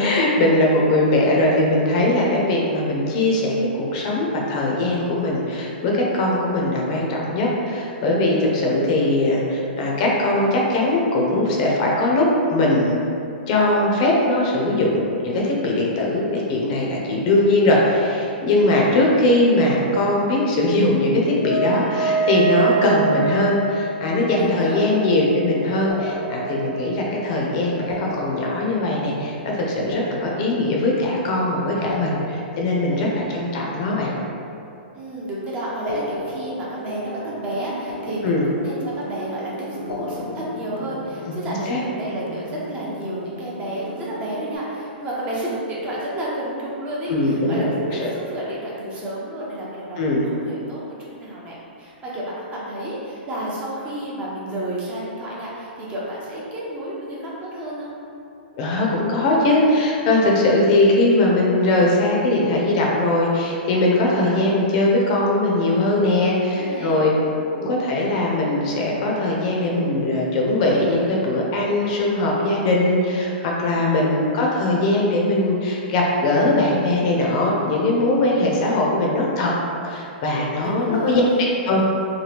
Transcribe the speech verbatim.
Mình là một người mẹ rồi thì mình thấy là cái việc mà mình chia sẻ cái cuộc sống và thời gian của mình với các con của mình là quan trọng nhất. Bởi vì thực sự thì, à, à, các con chắc chắn cũng sẽ phải có lúc mình cho phép nó sử dụng những cái thiết bị điện tử, cái chuyện này là chuyện đương nhiên rồi. Nhưng mà trước khi mà con biết sử dụng những cái thiết bị đó thì nó cần mình hơn, à, nó dành thời gian nhiều cho mình hơn. À, thì mình nghĩ là cái thời gian mà các con còn nhỏ như vậy nè, nó thực sự rất là có ý nghĩa với cả con và với cả mình, cho nên mình rất là trân trọng nó bạn. Ừm, đúng rồi đó. Có lẽ là, kiểu, khi mà các bé nó vẫn còn bé á, thì mình Ừm. cũng nên cho các bé, gọi là, tiếp xúc cuộc sống thật nhiều hơn. Chứ Chính dạo này xác. gần đây là, kiểu, rất là nhiều những cái bé rất là bé thôi nha, nhưng mà các bé sử dụng điện thoại rất là thuần thục luôn ấy, Ừm, đúng gọi là, rồi, cũng thật tiếp sự. xúc với cả điện thoại từ sớm luôn, nên là điều đó cũng Ừm. không hề tốt một chút nào này. Và, kiểu, bạn có cảm thấy là sau khi mà mình rời xa điện thoại nha, thì, kiểu, bạn sẽ kết nối với người khác tốt hơn không? Ờ, cũng có chứ. Ờ, thực sự thì khi mà mình rời xa cái điện thoại di động rồi thì mình có thời gian mình chơi với con của mình nhiều hơn nè, Ừm, rồi, hiểu. ừm, cũng có thể là mình sẽ có thời gian để mình, ờ, chuẩn bị những cái bữa ăn sum họp gia đình, hoặc là mình có thời gian để mình gặp gỡ bạn bè này nọ, những cái mối quan hệ xã hội của mình nó thật và nó nó có giá trị hơn.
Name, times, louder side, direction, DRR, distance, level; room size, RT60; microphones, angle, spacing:
voice 1, 0.0-12.9 13.5-34.1 38.2-38.5 41.5-41.8 47.1-48.1 50.0-50.3 58.6-67.1 67.5-79.5 79.8-81.9, left 2 dB, 40° left, -2 dB, 0.5 m, -20 dB
voice 2, 18.5-19.1 24.3-24.9 33.0-33.7 34.9-57.9 66.3-67.3 73.6-74.1 80.6-81.4, right 1 dB, 20° right, -6 dB, 0.6 m, -31 dB
Wind instrument woodwind instrument, 21.4-27.0, right 5 dB, 60° right, 1.0 m, -26 dB
sound 1, 25.9-27.1 27.8-31.1 31.8-35.1 35.8-37.6 37.9-39.0 39.8-41.6, left 2 dB, 85° left, 0.7 m, -37 dB
sound 2, 36.8-44.6, right 1 dB, 90° right, 0.4 m, -37 dB
2.9 x 2.2 x 3.3 m, 2.6 s
hypercardioid pair, 150°, 6 cm